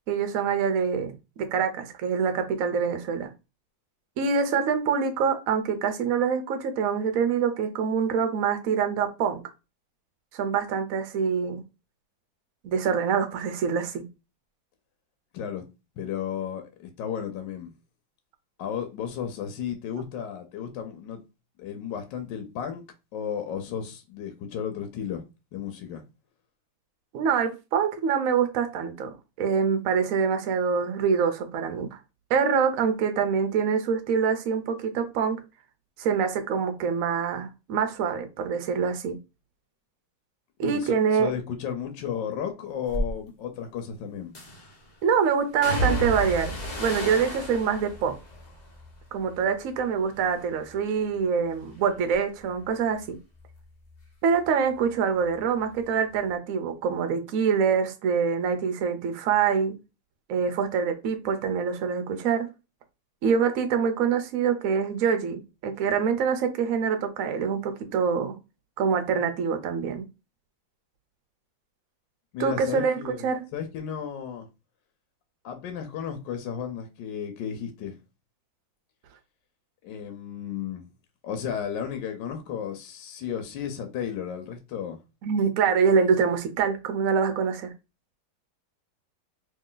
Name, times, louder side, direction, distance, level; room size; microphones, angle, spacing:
voice 1, 0.1-1.1 1.4-3.3 4.2-9.4 10.3-11.6 12.6-14.0 27.1-31.9 32.3-35.4 36.0-39.2 40.6-41.3 45.0-48.2 49.1-53.2 54.2-59.7 60.3-62.5 63.2-68.4 68.8-70.0 72.4-73.4 85.2-87.7, right 6 dB, 65° right, 0.8 m, -25 dB
voice 2, 16.0-17.7 18.6-21.2 21.6-22.8 23.1-26.0 40.6-44.3 72.3-74.5 75.4-78.0 79.8-80.9 81.2-85.0, left 8 dB, 75° left, 1.2 m, -34 dB
sound 1, 42.9-43.1 44.3-44.8 45.6-49.8 50.2-50.8 51.2-54.4 54.7-55.8 56.1-56.3, equal, 55° left, 0.4 m, -34 dB
3.1 x 2.7 x 3.8 m
omnidirectional pair, 2.2 m